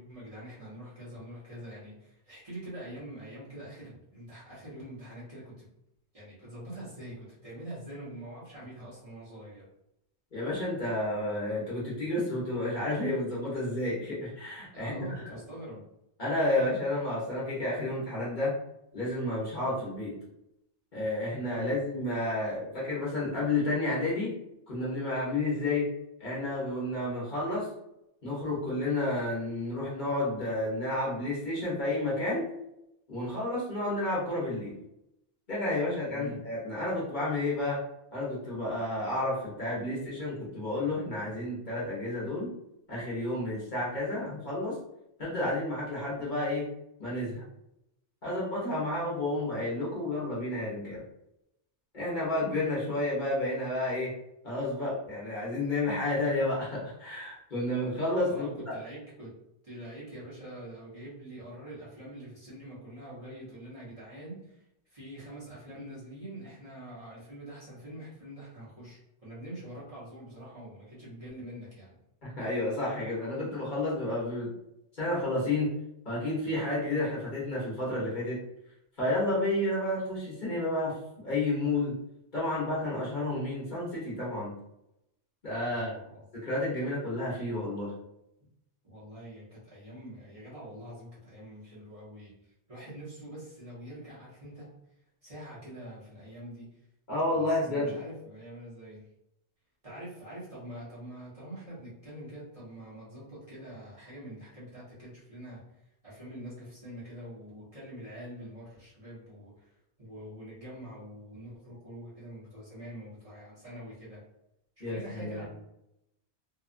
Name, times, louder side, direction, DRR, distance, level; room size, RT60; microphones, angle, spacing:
voice 1, 0.0-5.7 6.1-9.6 14.7-15.8 21.5-21.8 36.1-36.4 58.3-59.3 59.6-71.9 85.6-86.2 88.4-88.5 88.8-94.7 95.2-96.7 97.4-99.0 99.8-105.6 106.0-114.2 114.8-115.4, right 1 dB, 35° right, -9 dB, 1.1 m, -45 dB
voice 2, 10.3-15.0 16.2-18.5 18.9-20.1 20.9-24.3 24.7-25.9 26.2-27.7 28.2-32.5 33.1-34.7 35.5-37.8 38.1-42.5 42.9-44.8 45.2-46.7 47.0-47.4 48.2-51.0 51.9-54.1 54.4-58.7 72.2-74.5 74.9-75.7 76.0-78.4 79.0-80.9 81.2-81.9 82.3-84.5 85.4-85.9 86.4-87.9 97.1-97.9 114.8-115.4, left 2 dB, 45° left, -7 dB, 1.0 m, -31 dB
2.8 x 2.4 x 2.5 m, 0.83 s
omnidirectional pair, 1.1 m